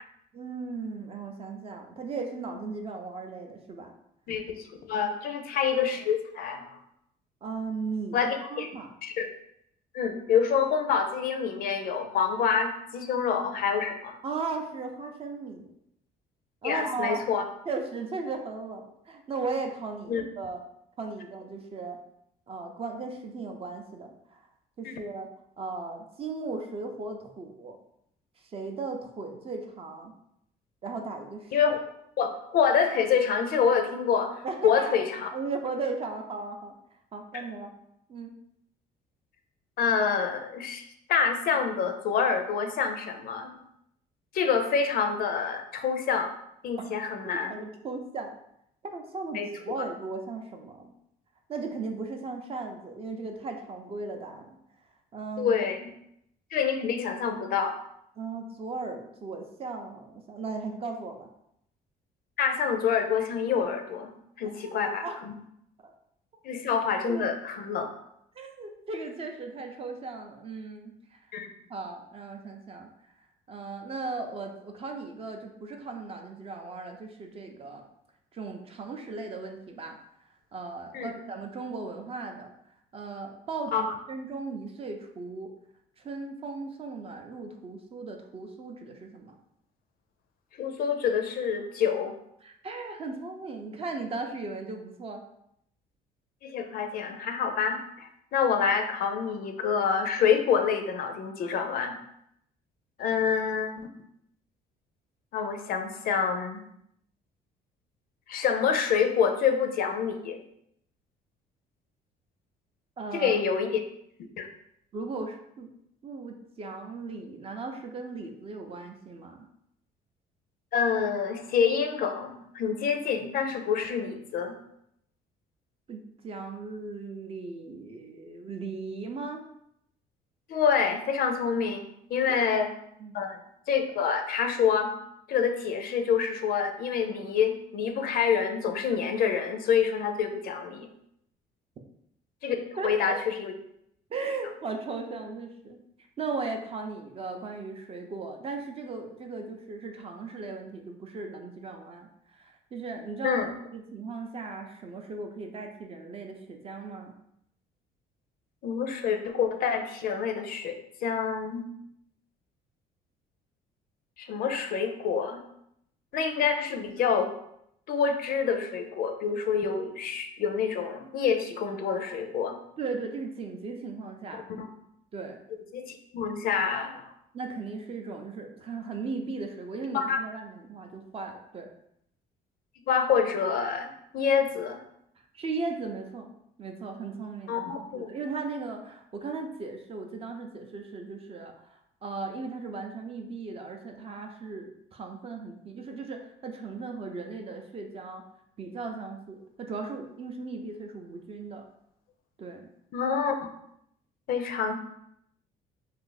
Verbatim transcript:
嗯，让我想想，它这也是脑筋急转弯儿类的是吧？没错，呃，就是猜一个食材。啊，米我来给你点提汤哈。示。嗯，比如说宫保鸡丁里面有黄瓜、鸡胸肉，还有什么哦，是花生米。？Yes，没哦，错。确实确实很冷。那我也考你一嗯个，考你一个，就是呃，关跟食品有关系的，就是嗯，呃，金木水火土，谁的腿最长？然后打一个十。因为我我的腿最长，这个我有听过，火腿肠。你火腿肠，好好好，该你了。嗯，呃，是大象的左耳朵像什么？这个非常的抽象，并且很难。很抽象。大象的没错。左耳朵像什么？那这肯定不是像扇子，因为这个太常规了答案。嗯。对，这个你肯定想象不到。嗯，左耳左向，我想，那你还是告诉我吧。大象的左耳朵像右耳朵，很奇怪吧？这个笑话真的很冷。这个确实太抽象了。嗯，好，让我想想。嗯，那我我考你一个，就不是靠你脑筋急转弯儿了，就是这个这种常识类的问题吧。呃，关于嗯，咱们中国文化的。呃，报菊好，声中一岁除，春风送暖入屠苏的屠苏指的是什么？苏苏指的是酒。很聪明，你看你当时语文就不错。谢谢夸奖，还好吧？那我来考你一个水果类的脑筋急转弯。嗯，让我想想，什么水果最不讲理？这个也呃，有一点。如果是不不讲理，难道是跟李子有关系吗？呃，谐音梗很接近，但是不是李子。不讲理，梨吗？对，非常聪明，因为呃，这个他说这个的解释就是说，因为离离不开人，总是黏着人，所以说他最不讲理。这个回答确实有点好抽象，确实。那我也考你一个关于水果，但是这个这个就是是常识类问题，就不是脑筋急转弯。就是你知道在这个嗯，情况下，什么水果可以代替人类的血浆吗？什么水果代替人类的血浆？什么水果？那应该是比较多汁的水果，比如说有有那种液体更多的水果。对对，这个紧急情况下，对。有些情况下，那肯定是一种就是它很密闭的水果，因为你放在外面的话就坏了。对，西瓜或者椰子。是椰子，没错，没错，很聪明的，是的，因为它那个我看它解释，我记得当时解释是就是呃，因为它是完全密闭的，而且它是糖分很低，就是就是它成分和人类的血浆比较相似，它主要是因为是密闭，所以是无菌的。对。哦，非常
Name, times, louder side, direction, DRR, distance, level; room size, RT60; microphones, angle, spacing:
voice 1, 0.3-3.9 4.9-5.1 7.4-8.9 14.2-15.7 16.6-17.3 17.7-20.6 21.0-22.0 22.5-24.4 24.8-25.3 25.6-27.8 28.4-30.1 30.8-31.5 34.4-35.0 35.3-36.7 37.1-37.7 38.1-38.3 47.3-48.3 48.9-50.9 51.5-54.5 55.1-55.6 58.2-61.3 64.4-65.2 65.8-65.9 67.0-67.3 68.4-71.2 71.7-73.1 73.5-77.8 78.3-80.0 80.5-82.5 82.9-85.5 86.0-89.3 92.4-95.2 113.0-113.4 114.9-115.7 116.0-119.5 125.9-129.4 133.0-133.2 142.8-143.2 144.1-145.8 146.2-153.4 153.7-157.1 172.8-174.5 175.1-175.4 177.3-181.7 185.3-186.3 186.6-198.2 198.6-201.6 202.4-202.7, right 4 dB, 35° right, 4 dB, 0.5 m, -37 dB
voice 2, 4.3-6.7 8.1-8.7 9.0-9.3 9.9-14.2 16.6-17.4 20.1-20.2 24.8-24.9 31.5-31.8 32.2-34.3 34.6-35.3 37.3-37.4 39.8-40.8 41.1-43.5 44.3-46.3 46.6-47.6 49.3-49.5 49.8-49.9 55.4-55.9 56.5-57.8 62.4-64.1 64.4-65.3 66.4-67.9 71.3-71.5 80.9-81.1 83.7-83.8 90.6-92.1 96.4-101.9 103.0-103.8 105.3-106.6 108.3-110.4 113.1-113.8 114.4-114.5 120.7-124.5 130.5-131.8 132.1-132.7 133.1-133.4 133.7-134.9 135.3-140.9 142.4-143.5 153.2-153.5 158.6-161.7 164.2-165.4 166.1-167.3 167.9-172.6 174.3-174.7 175.7-177.1 179.9-180.2 182.9-184.8 187.5-188.1 202.9-203.3 204.3-204.8, left 7 dB, 60° left, 6 dB, 0.5 m, -27 dB
2.6 x 2.4 x 3.9 m, 0.75 s
cardioid pair, 110°, 17 cm